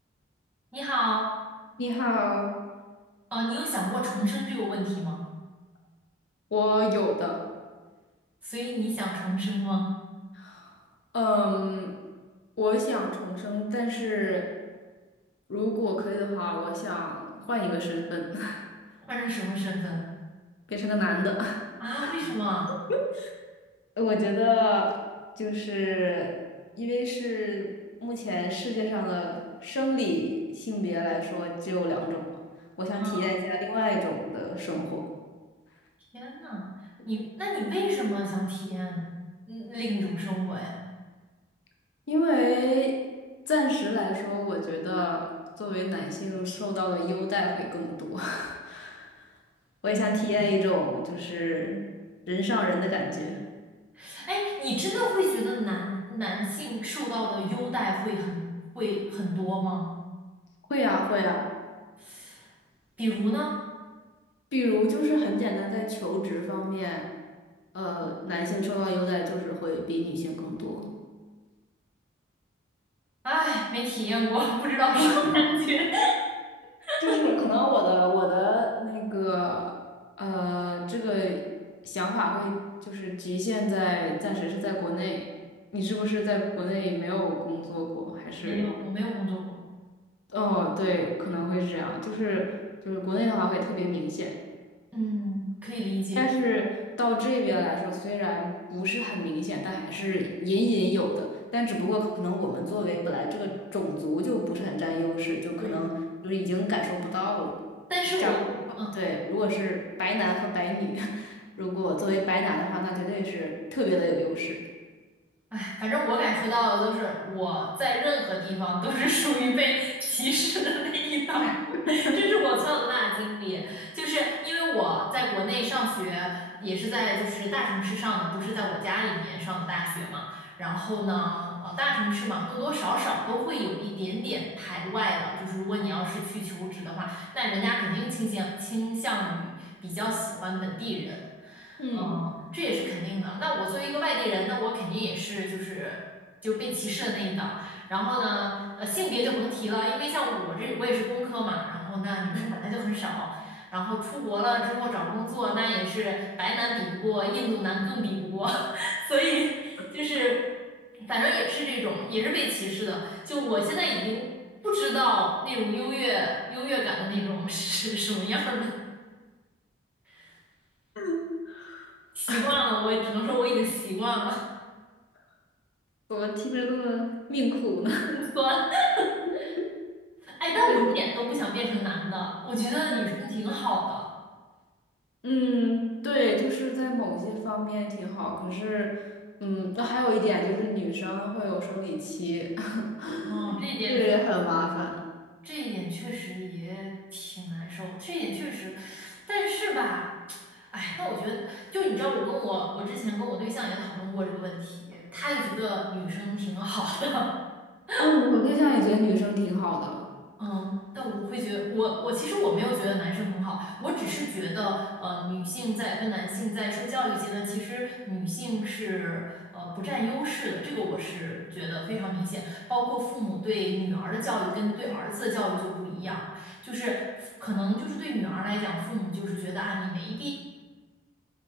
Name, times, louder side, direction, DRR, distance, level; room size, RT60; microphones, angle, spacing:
voice 1, 0.7-1.3 3.3-5.2 8.4-9.9 19.1-20.1 21.8-22.7 32.9-33.3 36.1-36.7 37.0-39.0 39.5-40.8 49.9-50.0 53.9-58.4 58.7-59.9 62.0-62.4 63.0-63.5 73.2-76.2 76.8-77.3 88.4-89.6 94.9-96.2 105.6-105.8 107.9-108.4 108.8-108.9 115.5-146.0 146.4-160.3 161.0-164.3 164.6-168.7 170.1-170.3 172.1-174.4 178.1-179.5 180.2-184.1 193.2-194.0 195.4-200.1 200.5-207.3 207.9-208.1 210.4-230.3, equal, 10° right, -7 dB, 1.1 m, -29 dB
voice 2, 1.8-2.5 6.5-7.4 10.3-10.7 11.1-12.0 12.6-14.5 15.5-18.7 20.7-21.6 22.0-22.2 22.9-23.3 24.0-24.9 25.4-26.3 26.8-27.7 28.0-32.3 32.8-35.0 42.1-43.0 43.5-45.3 45.6-49.1 49.8-51.8 52.3-53.4 60.7-61.5 64.5-67.1 67.7-70.9 74.9-75.5 77.0-79.7 80.2-81.4 81.8-82.6 82.9-85.2 85.7-88.7 90.3-92.5 92.8-94.3 96.2-106.0 106.2-107.5 108.2-108.3 108.9-114.6 121.4-121.5 121.9-122.2 141.8-142.3 152.3-152.4 171.0-171.9 172.3-172.5 176.1-178.2 179.3-179.6 180.7-180.9 182.9-183.0 185.2-189.0 189.4-193.6 193.9-195.0 208.0-210.1, left 1 dB, 75° left, 2 dB, 0.6 m, -28 dB
5.9 x 2.9 x 3.0 m, 1.3 s
head